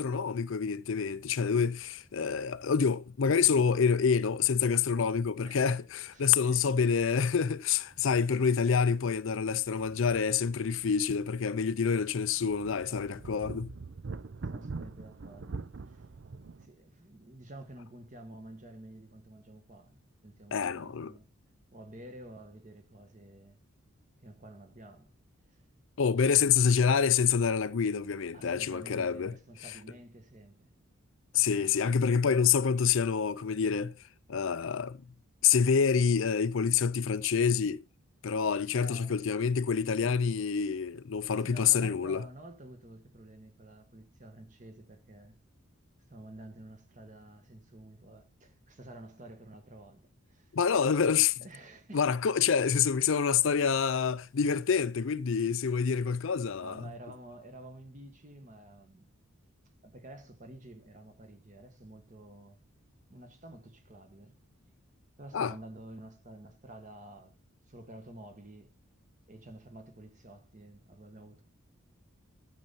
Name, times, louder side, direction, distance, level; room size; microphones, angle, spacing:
voice 1, 0.0-13.7 20.5-21.1 26.0-29.3 29.6-29.7 31.3-33.9 34.3-35.0 35.4-37.8 38.2-42.2 50.5-51.4 51.9-56.9 65.3-65.5, left 6 dB, 65° left, 0.5 m, -27 dB
voice 2, 5.4-5.8 6.1-7.1 12.9-13.3 14.5-15.6 15.9-16.0 16.6-21.3 21.7-23.6 24.2-25.1 25.4-25.6 28.3-30.7 38.7-39.2 41.4-45.4 46.1-50.5 51.4-52.0 56.6-59.1 59.8-62.6 63.1-64.4 65.2-67.3 67.7-68.7 69.3-71.4, right 1 dB, 35° right, 1.5 m, -50 dB
sound 1, 8.0-8.1 8.5-8.6 9.5-10.9 11.3-11.4 11.9-16.7, right 4 dB, 55° right, 0.5 m, -43 dB
12.0 x 6.8 x 4.1 m
head